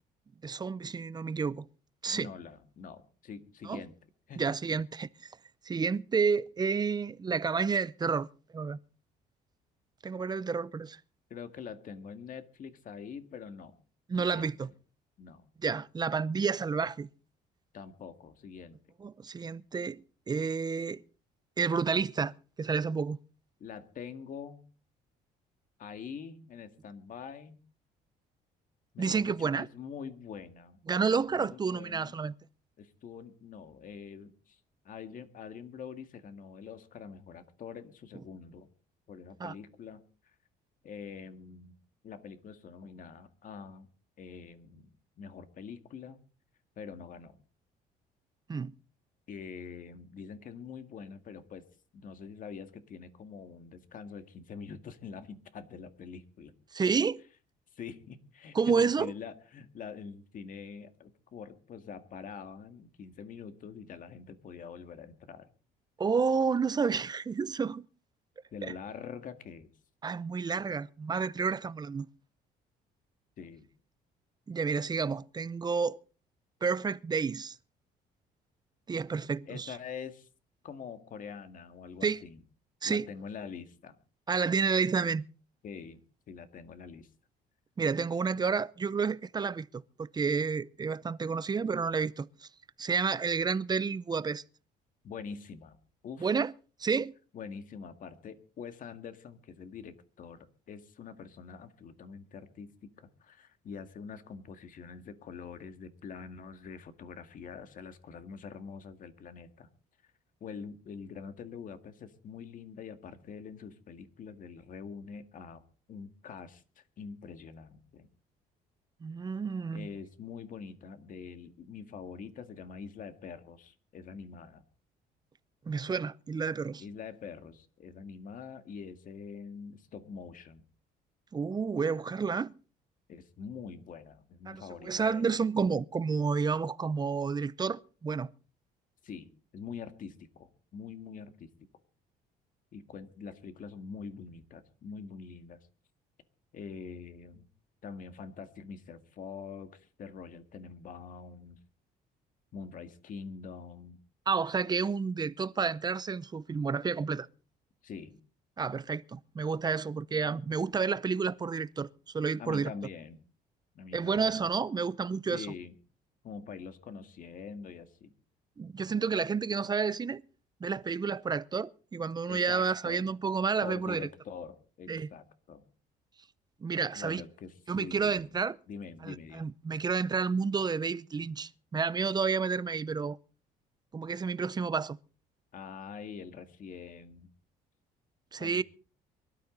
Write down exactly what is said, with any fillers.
de zombies, si no me equivoco. No, Sí, la, no. Sí, ¿no? siguiente. Ya, siguiente. Siguiente, eh, La cabaña del terror. Tengo, acá. Tengo para el terror, parece. Creo que la tengo en Netflix ahí, pero no. No la has visto. Siguiente. No, Ya, La pandilla salvaje. tampoco. Siguiente. Siguiente, eh, El brutalista, que sale hace poco. La tengo ahí en stand-by. Me han Dicen que es dicho que es buena. muy buena. ¿Ganó el Oscar o Muy estuvo nominada buena. solamente? Estuvo, no, eh, Adrien, Adrien Brody se ganó el Oscar a Mejor Actor en su segundo por esa Ah, película. Eh, la película estuvo nominada a eh, Mejor Película, pero no ganó. mm. Eh, dicen que es muy buena, pero pues no sé si sabías que tiene como un descanso de quince minutos en la mitad de la película. ¿Sí? Sí, en ¿Cómo el cine, eso? la, la- el cine cor- pues la paraban quince minutos y ya la gente podía volver a entrar, Oh, no sabía eso. de lo larga que es. Ah, es muy larga. Más de tres horas están volando. Sí, Ya, mira, sigamos. Tengo Perfect Days. Días perfectos. esa es como coreana o algo Sí, así. La sí. tengo en la lista. Ah, la tiene en la lista también. Sí, sí, la tengo en la lista. Mira, tengo una que ahora, yo creo que esta la has visto, porque es bastante conocida, pero no la he visto. Se llama El Gran Hotel Budapest. Buenísima. Uf, ¿Buena? ¿Sí? buenísima. Aparte, Wes Anderson, que es el director, es una persona absolutamente artística y hace unas composiciones de colores, de planos, de fotografía, o sea, las cosas más hermosas del planeta. O el, el Gran Hotel de Budapest es muy linda y aparte él en sus películas, él reúne a un cast impresionante. Mm, Es muy bonita. De, mi favorita se llama Isla de Perros, es animada. me suena, Isla de Perros. Isla de Perros es animada y es en stop motion. Uh, voy a buscarla. Es muy buena, es Ah, mi entonces, Wes favorita de él. Anderson como, como, digamos, como director, bueno. Sí, es muy artístico, muy, muy artístico. Y cuen- las películas son muy bonitas, muy, muy lindas. Eh, También Fantastic mister Fox, The Royal Tenenbaums, Moonrise Kingdom. Ah, o sea que es un director para adentrarse en su filmografía completa. Sí, Ah, perfecto. Me gusta eso, porque ah, me gusta ver las películas por director. Suelo ir a por mí director. también, a mí Es bueno eso, también. ¿no? Me gusta mucho eso. Sí, como para irlos conociendo y así. Yo siento que la gente que no sabe de cine ve las películas por actor y cuando uno ya va sabiendo un Exacto, poco más las ve por por director. director, Eh, exacto. Mira, La ¿sabéis? verdad que Yo me quiero sí. adentrar Dime, al, dime, al- dime. me quiero adentrar al mundo de David Lynch. Me da miedo todavía meterme ahí, pero como que ese es mi próximo paso. Ay, el recién, Sí,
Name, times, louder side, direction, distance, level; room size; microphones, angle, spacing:
voice 1, 0.4-1.7 2.0-2.3 3.6-3.8 4.4-5.1 5.6-8.3 8.5-8.8 10.0-11.0 14.1-14.7 15.6-17.1 19.0-21.0 21.6-23.2 29.0-29.7 30.9-32.3 39.4-39.5 48.5-48.7 56.7-57.2 58.5-59.1 66.0-67.9 68.6-68.7 70.0-72.1 74.5-76.0 76.6-77.6 78.9-79.8 82.0-82.2 82.8-83.1 84.3-85.3 87.8-92.3 92.8-94.4 96.2-96.5 96.8-97.1 119.0-119.9 125.7-126.8 131.3-132.5 134.5-138.3 154.3-157.3 158.6-161.9 162.1-162.7 163.9-165.5 168.6-170.2 170.6-174.1 174.9-175.1 176.6-177.2 177.7-178.6 179.0-183.2 183.9-185.0 188.3-188.6, right 5 dB, 25° right, 0.6 m, -30 dB
voice 2, 2.1-3.9 4.3-4.7 11.3-13.7 14.2-14.5 15.2-15.5 17.7-18.8 23.6-24.6 25.8-27.6 28.9-30.8 31.2-32.2 32.8-38.7 39.1-40.0 40.8-41.7 42.0-43.9 44.2-44.9 45.2-46.2 46.8-47.4 49.3-51.7 51.9-56.5 57.7-65.5 68.5-69.7 73.4-73.7 79.5-80.3 80.6-82.4 82.8-84.0 85.6-86.0 86.3-87.1 95.0-95.8 96.0-96.3 97.3-109.7 110.4-115.6 115.9-118.1 119.7-124.6 126.8-130.6 133.1-135.3 139.0-141.5 142.7-145.6 146.5-147.5 147.8-151.6 152.5-154.0 157.8-158.2 162.4-163.2 163.7-164.5 165.3-165.8 166.2-168.1 172.3-173.0 173.6-175.6 176.9-178.3 178.7-179.4 185.5-187.3 188.4-188.6, left 6 dB, 50° left, 2.1 m, -45 dB
23.5 x 12.5 x 4.0 m
cardioid pair, 110°, 17 cm